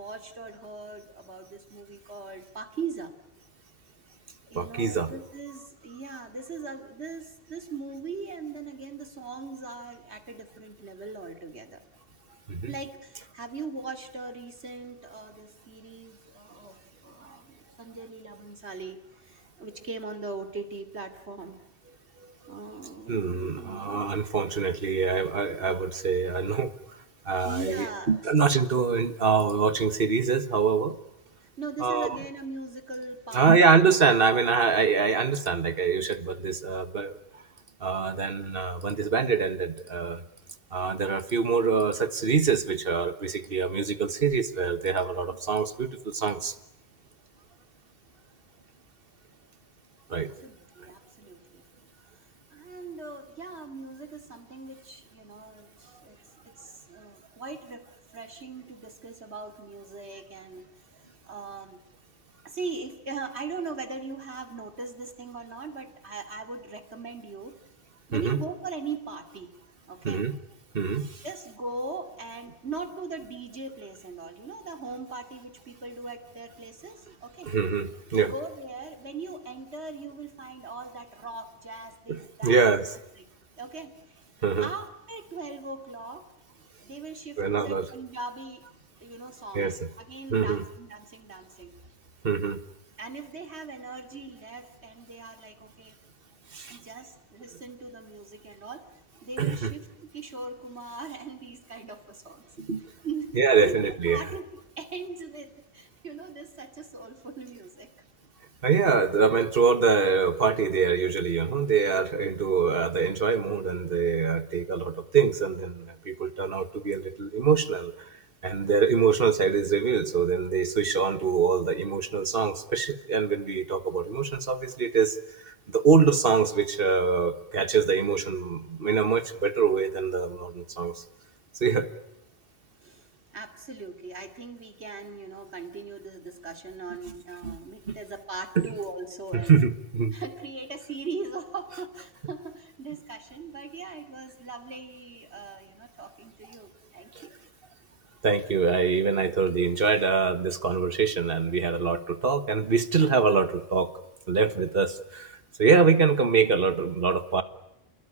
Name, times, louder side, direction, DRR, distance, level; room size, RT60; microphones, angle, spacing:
voice 1, 0.0-3.1 4.5-11.8 12.7-16.8 17.0-21.6 22.5-24.2 27.4-28.5 31.4-33.8 50.1-51.6 52.5-56.2 56.4-60.6 61.2-61.8 62.4-67.6 68.1-69.5 69.9-70.3 71.2-77.5 78.2-82.6 83.6-84.2 84.6-86.2 86.8-88.6 89.0-91.7 93.0-95.9 96.7-98.9 99.2-102.4 103.0-107.9 132.8-133.1 133.3-139.6 140.1-147.4, right 4 dB, 80° right, 6 dB, 3.0 m, -40 dB
voice 2, 4.5-5.1 12.5-12.7 22.5-22.6 23.1-26.7 27.2-31.0 31.8-32.2 33.3-37.4 37.8-40.2 40.7-46.5 50.1-50.3 68.1-68.4 70.0-70.3 70.7-71.2 77.5-78.3 82.1-82.9 84.4-84.7 87.4-87.8 89.5-89.8 90.3-90.6 92.2-92.6 96.5-96.8 99.4-99.7 102.6-102.8 103.3-104.2 108.6-118.1 118.4-125.2 125.5-131.0 131.5-131.9 137.4-137.6 137.9-138.0 138.6-138.7 139.3-140.2 148.2-153.9 154.3-155.3 155.6-157.4, right 5 dB, 60° right, 11 dB, 1.6 m, -24 dB
29.5 x 20.0 x 10.0 m, 0.91 s
omnidirectional pair, 1.1 m